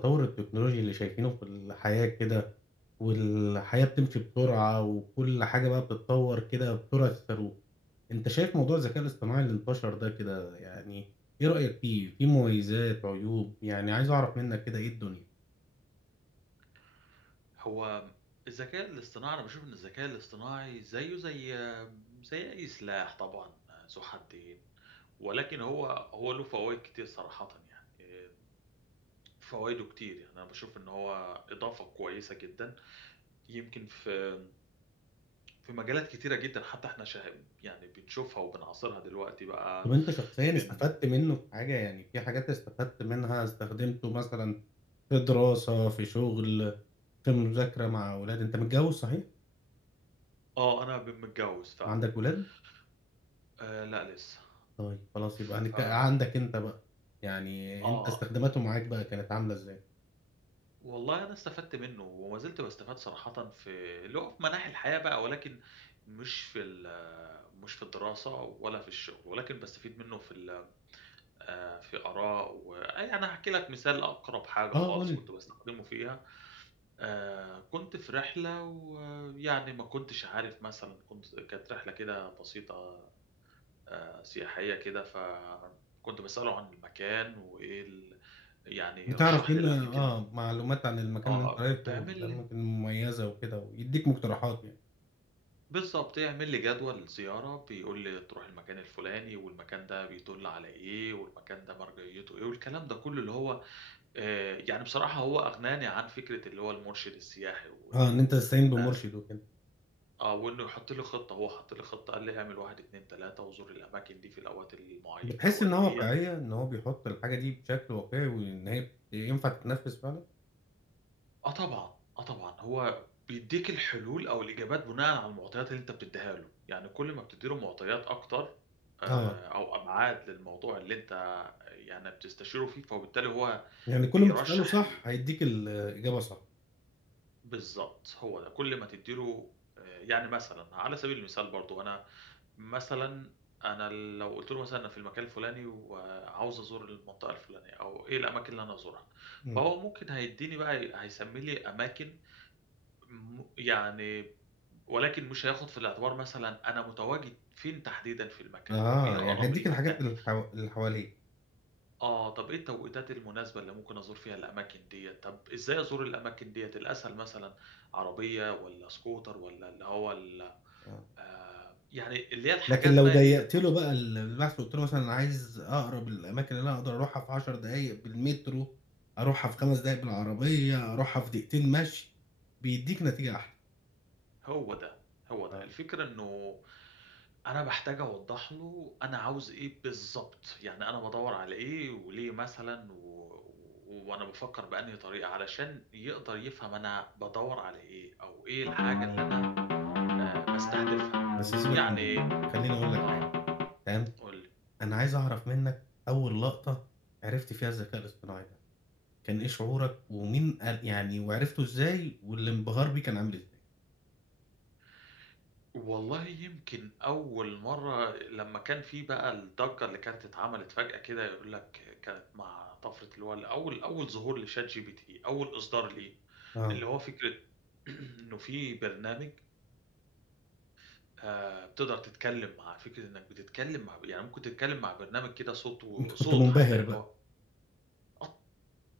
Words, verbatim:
التطور التكنولوجي اللي شايفينه في الحياة كده، والحياة بتمشي بسرعة وكل حاجة بقى بتتطور كده بسرعة الصاروخ، أنت شايف موضوع الذكاء الاصطناعي اللي انتشر ده كده يعني إيه رأيك فيه؟ فيه مميزات، عيوب، يعني عايز أعرف منك كده إيه الدنيا؟ هو الذكاء الاصطناعي أنا باشوف إن الذكاء الاصطناعي زيه زي زي أي سلاح طبعًا ذو حدين، ولكن هو هو له فوايد كتير صراحةً يعني، فوايده كتير يعني أنا باشوف إن هو إضافة كويسة جدًا، يمكن في في مجالات كتيرة جدًا حتى إحنا شاه يعني بنشوفها وبنعاصرها دلوقتي طب بقى أنت شخصيًا من استفدت منه في حاجة، يعني في حاجات استفدت منها استخدمته مثلًا في دراسة، في شغل، في مذاكرة مع أولاد، أنت متجوز صحيح؟ آه أنا ب متجوز فعلًا. عندك ولاد؟ آآ لأ لسه. طيب خلاص يبقى هنتك ف عندك أنت بقى، يعني أنت آه. استخداماته معاك بقى كانت عاملة إزاي؟ والله أنا استفدت منّه وما زلت باستفاد صراحةً في اللي هو في مناحي الحياة بقى، ولكن مش في ال مش في الدراسة ولا في الشغل، ولكن باستفيد منّه في ال آآ في آراء و يعني هاحكي لك مثال أقرب حاجة آه قُل خالص كنت لي. باستخدمه فيها، آآ كنت في رحلة ويعني ما كنتش عارف مثلًا كنت كانت رحلة كده بسيطة آآ سياحية كده، فكنت باسأله عن المكان وإيه ال يعني بتعرف رشّح لي منه الأماكن آه، معلومات عن المكان اللي أنت آه، رايحه، تعمل لي الأماكن المميزة وكده، ويدّيك مقتراحات يعني. بالضبط، يعمل لي جدول زيارة بيقول لي تروح المكان الفلاني، والمكان ده بيدُل على إيه، والمكان ده مرجعيته إيه، والكلام ده كلّه اللي هو آآ، يعني بصراحة هو أغناني عن فكرة اللي هو المرشد السياحي آه، إن وإنه أنت تستعين آآ، بمرشد وكده. آه، وإنه يحط لي خطة، هو حط لي خطة قال لي اعمل واحد، اتنين، تلاتة وزور الأماكن دي في الأوقات المعي بتحس إنها الأوقات ديّة. واقعية، إن هو بيحط الحاجة دي بشكل واقعي، وإن هي بت ينفع تتنفذ فعلًا؟ آه طبعًا، آه طبعًا، هو بيدّيك الحلول أو الإجابات بناءً على المعطيات اللي أنت بتدّيها له، يعني كل ما بتدّي له معطيات أكتر آه، آآ، أو أبعاد للموضوع اللي أنت يعني بتستشيره فيه، فبالتالي هو يعني كل ما تسأله بيرشّح ال صح هيدّيك الإجابة صح. بالضبط، هو ده، كل ما تدّي له آآ، يعني مثلًا على سبيل المثال برضه أنا مثلًا أنا لو قُلت له مثلًا أنا في المكان الفلاني وعاوز أزور المنطقة الفلانية أو إيه الأماكن اللي أنا أزورها، إمم. فهو ممكن هيدّيني بقى هيسمّي لي أماكن م يعني ولكن مش هياخد في الاعتبار مثلًا أنا متواجد فين تحديدًا في المكان، طب إيه آه، يعني أقرب هيدّيك المكان الحاجات اللي حو اللي حواليك. آه، طب إيه التوقيتات المناسبة اللي ممكن أزور فيها الأماكن ديّة، طب إزاي أزور الأماكن ديّة، الأسهل مثلًا عربية والّا scooter والّا اللي هو ال آه. آآ، يعني اللي هي لكن الحاجات لو بقى اللي هي ضيّقت له بقى ال البحث وقُلت له مثلًا أنا عايز أقرب الأماكن اللي أنا أقدر أروحها في عشر دقايق بالمترو، أروحها في خمس دقايق بالعربية، أروحها في دقيقتين مشي، بيدّيك نتيجة أحلى. هو ده، هو ده، آه. الفكرة إنه أنا باحتاج أوضّح له أنا عاوز إيه بالضبط، يعني أنا بادوّر على إيه وليه مثلًا و وأنا بافكّر بأنهي طريقة، علشان يقدر يفهم أنا بادوّر على إيه، أو إيه الحاجة اللي أنا آآ باستهدفها. بس سيبك من يعني خلّيني أقول لك حاجة، آه، تمام؟ قُل لي. أنا عايز أعرف منّك أول لقطة عرفت فيها الذكاء الاصطناعي ده، كان إيه شعورك ومين قال يعني وعرفته إزاي والانبهار بيه كان عامل إزاي؟ والله يمكن أول مرّة لمّا كان في بقى الضجّة اللي كانت اتعملت فجأة كده يقول لك كانت مع طفرة اللي هو ال أول أول ظهور لChatGPT أول إصدار ليه، اللي آه. هو فكرة إنه في برنامج آآ بتقدر تتكلّم معاه، فكرة إنّك بتتكلّم مع ب يعني ممكن تتكلّم مع برنامج كده أنت صوته كنت صوت حتى منبهر اللي هو بقى. آه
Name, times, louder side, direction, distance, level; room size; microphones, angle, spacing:
voice 1, 0.0-2.4 3.0-5.8 6.1-7.5 8.1-11.0 11.4-15.2 39.8-44.5 45.1-46.7 47.2-49.2 51.9-52.5 54.8-56.7 57.2-59.8 74.7-75.2 89.2-94.7 107.9-109.4 115.2-118.8 119.1-120.2 129.1-129.3 133.9-136.3 149.4-149.6 158.7-161.1 170.8-171.0 172.7-178.7 179.2-182.0 182.6-183.5 185.5-185.7 201.4-202.0 202.5-203.2 203.9-204.1 204.8-205.7 206.1-206.8 207.2-208.5 209.2-213.4 226.5-226.8 236.0-237.0, left 1 dB, 20° left, 0.3 m, -30 dB
voice 2, 17.6-18.1 18.5-28.3 29.4-33.1 33.5-34.5 35.6-39.9 40.6-40.9 50.6-52.1 53.6-54.6 55.4-56.1 57.8-58.2 60.8-75.0 75.3-75.4 75.7-76.7 77.0-83.1 83.9-85.7 86.0-90.1 91.2-91.6 91.8-92.4 95.7-108.2 108.8-108.9 110.2-116.1 121.4-121.9 122.2-128.5 129.0-135.0 137.4-139.5 139.8-143.3 143.6-152.5 153.1-154.3 154.9-157.3 157.6-160.0 162.0-170.9 171.2-173.4 184.4-184.9 185.3-199.5 200.2-201.2 201.7-202.2 203.0-203.3 204.2-204.4 214.9-215.3 215.7-227.3 227.9-229.3 230.8-237.0, right 5 dB, 60° right, 0.4 m, -38 dB
sound 1, 198.7-203.7, left 4 dB, 85° left, 0.4 m, -32 dB
4.4 x 2.2 x 2.5 m
head